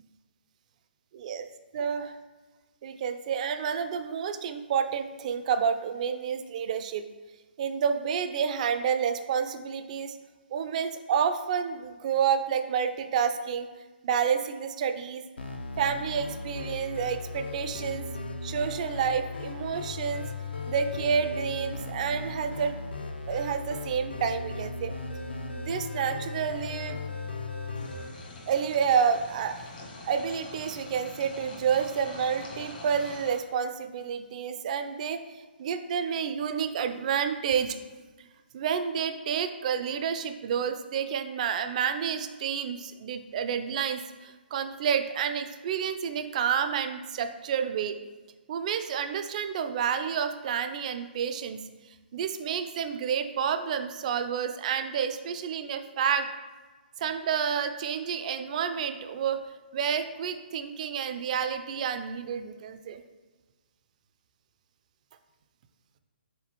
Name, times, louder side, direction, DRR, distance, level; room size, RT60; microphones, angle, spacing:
voice 1, 1.1-1.5 1.7-2.2 2.8-7.1 7.6-10.2 10.5-13.7 14.0-15.2 15.8-18.1 18.4-20.2 20.7-22.7 23.0-24.9 25.6-27.0 28.5-29.6 30.0-37.8 38.2-38.3 38.5-48.0 48.5-51.6 52.1-56.3 57.0-59.4 59.7-63.0, right 7 dB, 40° right, 9 dB, 0.3 m, -29 dB
sound 1, 15.4-28.1, left 3 dB, 80° left, 0.6 m, -37 dB
sound 2, 27.7-33.3, left 2 dB, 50° left, 1.0 m, -44 dB
4.1 x 3.8 x 2.9 m, 1.3 s
figure-of-eight pair, 140°, 6 cm